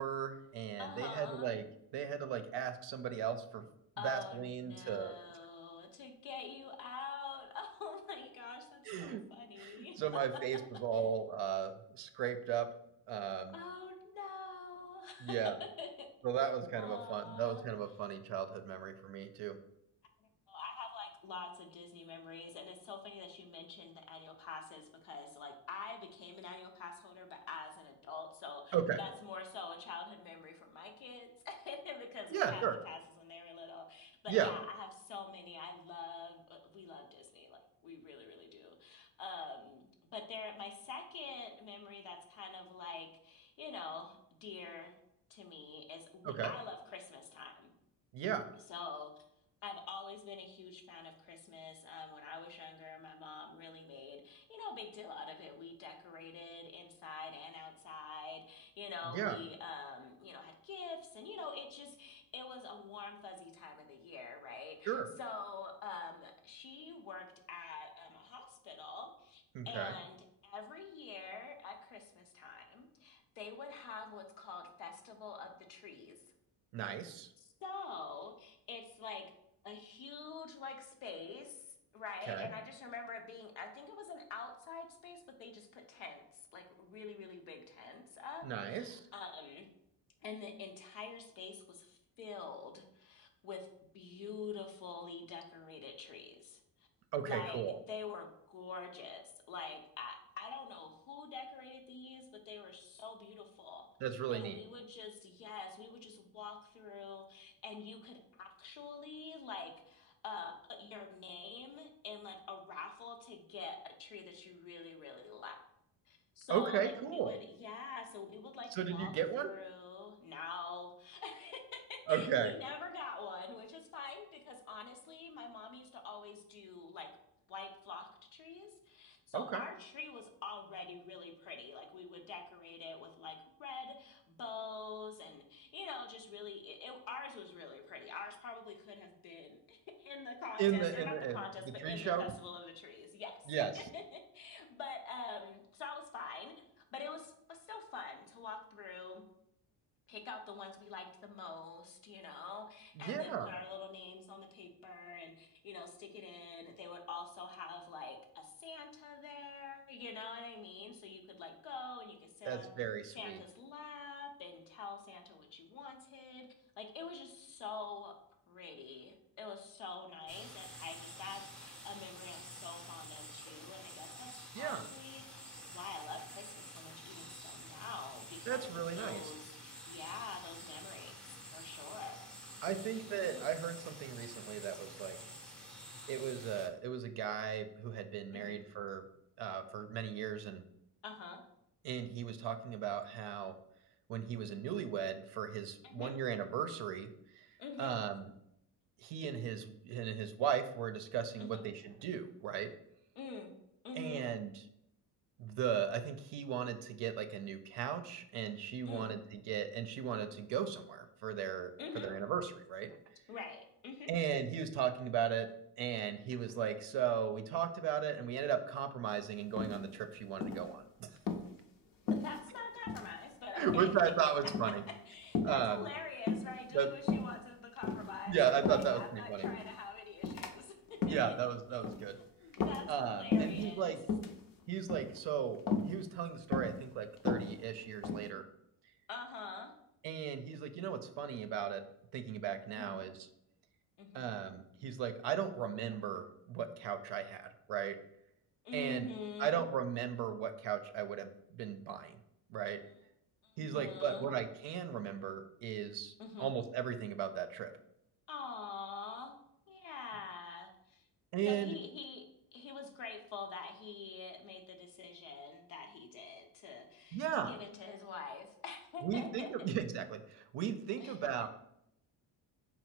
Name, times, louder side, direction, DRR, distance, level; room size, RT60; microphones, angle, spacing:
voice 1, 0.0-1.6 1.9-3.7 4.0-5.5 8.9-9.2 9.6-12.7 13.1-13.6 15.2-15.5 16.2-19.6 28.7-29.0 32.3-32.8 34.3-34.5 46.2-46.5 48.1-48.5 59.1-59.4 64.8-65.1 69.5-70.0 76.7-77.3 82.3-82.5 88.4-89.0 97.1-97.8 104.0-104.6 116.5-117.3 118.7-119.5 122.1-122.5 129.3-129.6 140.6-141.4 141.8-142.2 143.5-143.8 153.0-153.5 162.4-163.4 174.5-174.8 178.5-179.3 182.6-185.2 186.1-189.0 189.4-190.6 191.8-193.5 194.1-197.1 197.3-197.5 197.8-198.3 199.0-202.7 203.9-204.5 205.4-213.0 214.1-215.5 215.8-221.1 223.6-224.8 225.4-225.8 226.7-226.9 228.3-229.5 231.0-232.2 232.9-234.0 234.7-238.4 240.0-241.8 242.1-243.2 244.1-248.0 248.7-249.1 249.4-252.2 252.5-252.8 253.6-256.1 256.4-257.7 261.3-261.8 267.1-267.5 269.0-271.5, right 9 dB, 65° right, 10 dB, 0.5 m, -36 dB
voice 2, 0.8-1.5 4.0-10.0 10.9-11.0 13.5-16.1 16.8-17.6 20.2-39.9 40.1-44.9 45.3-47.7 48.7-49.2 49.6-70.2 70.4-76.2 77.6-79.2 79.6-81.7 81.9-86.2 86.5-89.7 90.2-93.7 93.9-96.6 97.2-97.6 97.9-103.9 104.3-115.6 116.1-127.1 127.5-143.4 143.7-149.2 150.1-162.7 163.1-166.5 166.8-168.1 168.5-182.2 182.7-183.4 188.3-188.6 191.0-191.4 195.8-196.2 197.6-198.0 201.4-201.6 203.2-203.6 203.8-204.3 208.9-209.2 211.8-212.1 213.3-214.1 222.1-223.9 225.1-231.5 232.4-234.0 239.1-239.7 242.7-243.0 244.0-244.2 248.6-249.6 252.8-252.9 253.4-254.3 256.2-256.5 258.3-259.4 259.7-261.0 261.4-262.2 262.5-269.7 271.0-271.5, left 5 dB, 85° left, 5 dB, 0.7 m, -47 dB
sound 1, 170.3-186.7, equal, ahead, 0.5 m, -51 dB
sound 2, 219.6-220.0 220.4-220.7 221.2-221.5 222.1-222.6 222.9-223.1 223.7-224.0 224.4-224.7 225.3-225.6 226.3-226.6 227.0-227.3 227.8-229.0 229.4-229.7 230.2-230.5 230.9-231.3 231.8-232.1 232.5-233.0 233.3-233.6 234.0-234.3 234.9-235.2 235.7-235.9 236.5-236.8 237.2-238.3, left 4 dB, 50° left, 0.6 m, -35 dB
3.9 x 2.0 x 4.3 m, 0.76 s
cardioid pair, 80°, 44 cm